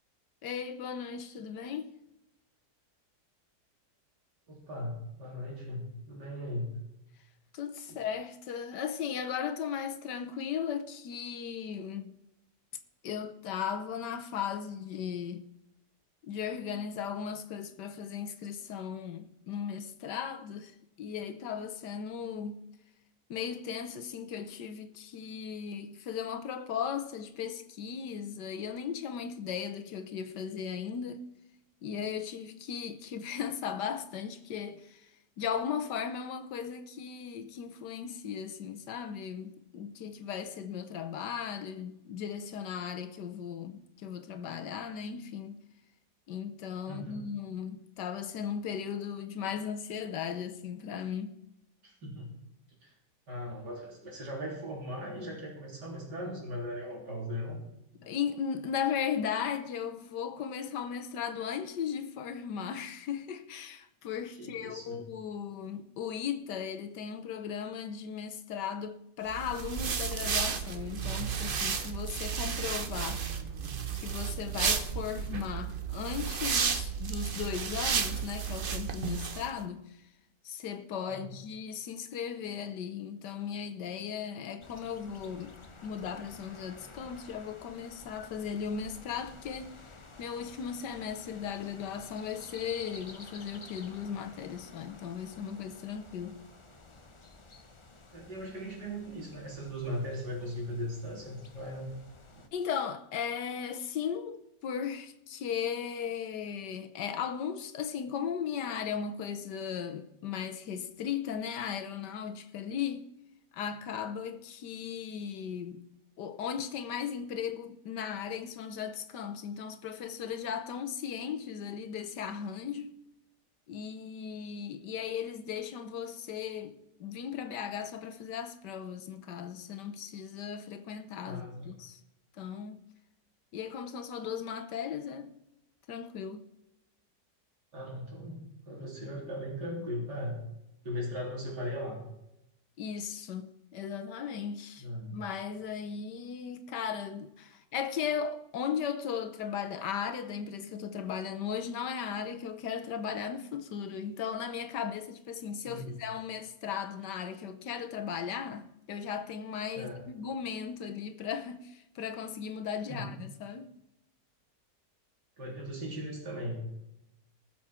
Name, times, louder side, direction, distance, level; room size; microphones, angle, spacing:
voice 1, 0.4-1.9 7.5-12.1 13.0-15.4 16.3-22.7 23.3-31.2 31.8-45.6 46.3-51.4 58.0-73.3 73.9-80.0 80.4-85.6 85.8-89.9 90.2-96.4 102.5-113.1 113.5-115.8 116.2-122.9 123.7-132.0 132.4-132.8 133.5-135.3 135.9-136.5 142.8-144.9 145.1-163.7, left 7 dB, 90° left, 1.6 m, -37 dB
voice 2, 4.5-6.8 7.9-8.0 46.9-47.2 51.8-52.3 52.8-52.9 53.3-57.6 64.4-65.0 81.1-81.2 98.1-101.9 102.3-102.4 131.3-131.7 137.7-138.4 138.7-140.4 140.8-142.0 144.8-145.2 155.7-156.0 159.7-160.0 162.9-163.1 165.4-166.6, equal, 90° right, 4.2 m, -38 dB
sound 1, 69.3-79.5, right 6 dB, 40° right, 0.9 m, -33 dB
sound 2, 84.6-102.5, left 3 dB, 25° left, 0.7 m, -52 dB
20.0 x 7.3 x 4.4 m
omnidirectional pair, 1.8 m